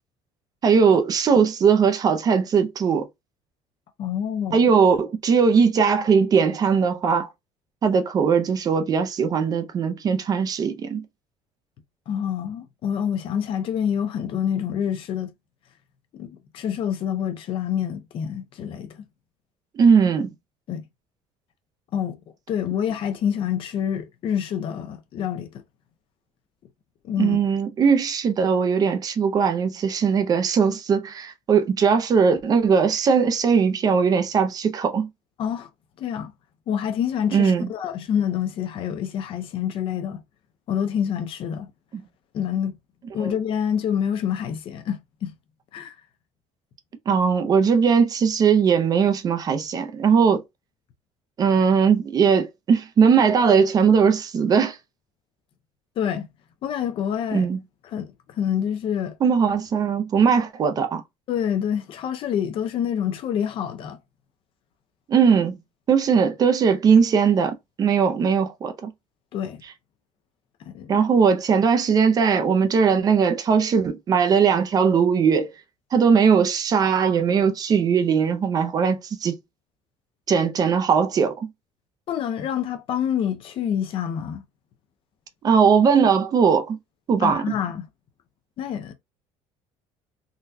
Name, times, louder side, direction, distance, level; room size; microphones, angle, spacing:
voice 1, 0.6-3.1 4.5-7.3 7.8-11.0 19.8-20.3 27.2-35.1 37.3-37.7 41.9-42.0 43.2-43.3 47.1-50.4 51.4-54.8 57.3-57.6 59.2-61.0 65.1-65.6 65.9-68.9 70.9-75.5 75.9-79.4 80.3-81.5 85.4-86.8 87.1-87.5, right 6 dB, 35° right, 0.5 m, -19 dB
voice 2, 4.0-4.7 12.1-15.3 16.1-19.0 20.7-20.8 21.9-22.2 22.5-25.6 27.0-27.4 35.4-35.7 36.0-36.3 36.7-40.2 40.7-41.7 42.3-42.7 43.1-45.3 45.7-46.0 56.0-56.3 56.6-57.5 57.9-59.2 61.3-64.0 69.3-69.6 70.6-71.0 82.1-84.4 87.2-87.9 88.6-88.9, left 9 dB, 50° left, 0.6 m, -27 dB
3.8 x 2.2 x 2.6 m
cardioid pair, 150°, 12 cm